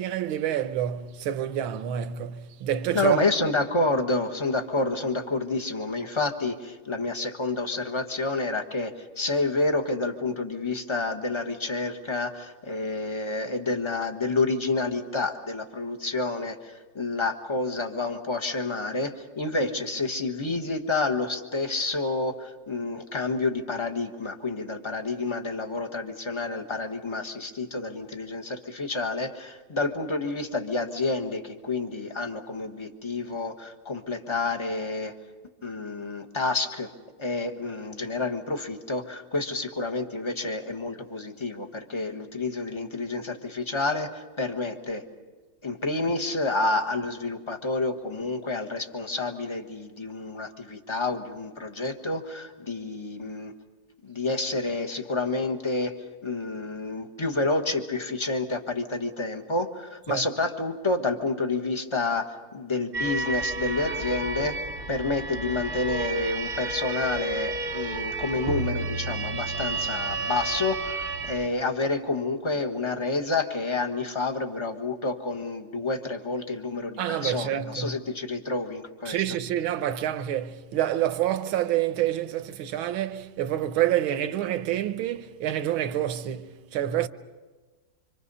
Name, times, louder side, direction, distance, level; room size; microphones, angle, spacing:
voice 1, 0.0-3.2 60.1-60.2 77.0-78.0 79.1-87.1, right 11 dB, 75° right, 1.6 m, -27 dB
voice 2, 2.9-35.1 35.6-36.9 37.2-45.0 45.6-53.5 54.0-55.9 56.2-64.6 64.9-79.2, left 3 dB, 20° left, 1.0 m, -29 dB
sound 1, 62.9-71.5, right 3 dB, 40° right, 0.9 m, -31 dB
26.5 x 25.5 x 5.5 m
omnidirectional pair, 2.3 m